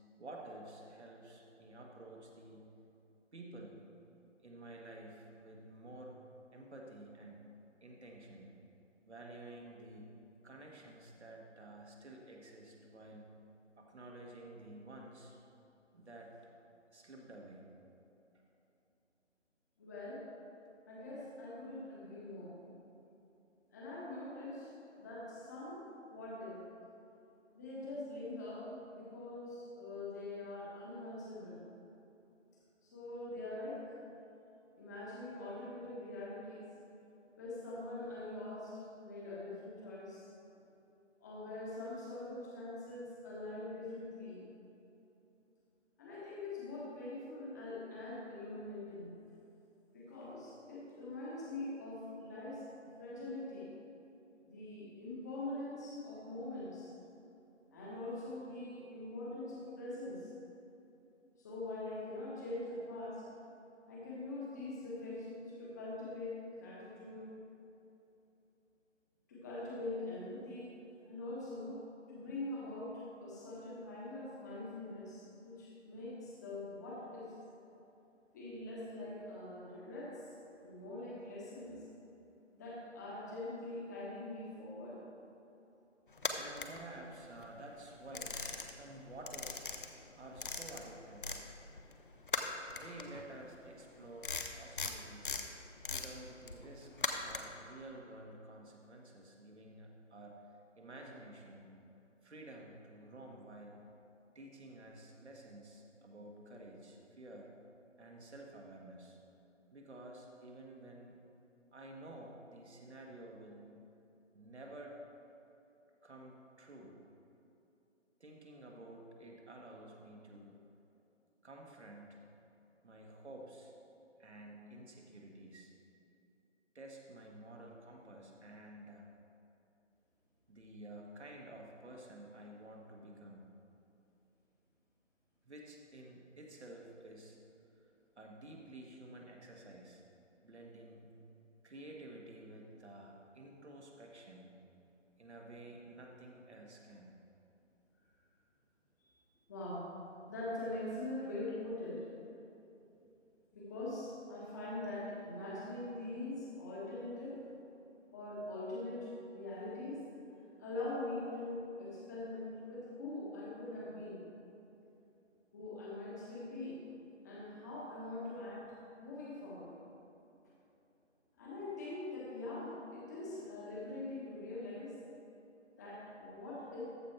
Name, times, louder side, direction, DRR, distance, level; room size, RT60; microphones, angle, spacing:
voice 1, 0.2-2.6 3.3-3.8 4.4-6.2 6.5-7.4 7.8-8.5 9.0-10.1 10.4-13.3 13.8-15.4 15.9-16.3 16.9-17.7 86.2-89.7 90.2-91.3 92.7-94.3 94.6-95.4 95.9-101.7 102.2-103.8 104.3-107.5 108.0-109.2 109.7-111.2 111.7-113.8 114.3-115.0 116.0-116.9 118.2-120.5 121.4-122.2 122.8-123.7 124.2-125.7 126.7-129.1 130.5-133.5 135.4-137.4 138.2-140.0 140.4-141.1 141.6-144.5 145.2-147.2, right 1 dB, 60° right, 0 dB, 1.6 m, -52 dB
voice 2, 19.8-20.2 20.9-22.6 23.7-25.8 26.1-26.6 27.5-31.6 32.8-34.0 34.8-36.6 37.4-40.3 41.2-44.5 46.0-49.1 49.9-53.7 54.4-56.9 57.7-60.3 61.4-63.3 63.9-67.3 69.3-70.8 71.0-77.3 78.3-80.4 80.6-81.8 82.5-85.0 149.1-149.2 149.5-149.9 150.3-152.0 153.5-157.4 158.1-160.1 160.6-164.2 165.5-166.8 167.2-169.7 171.4-175.0 175.8-176.8, left 2 dB, 15° left, -5 dB, 1.2 m, -43 dB
holga pinhole camera shutter, 86.1-87.5 87.8-89.0 89.2-91.5 91.7-97.7, left 4 dB, 45° left, 0.7 m, -40 dB
14.0 x 5.3 x 4.5 m, 2.9 s
figure-of-eight pair, 155°, 37 cm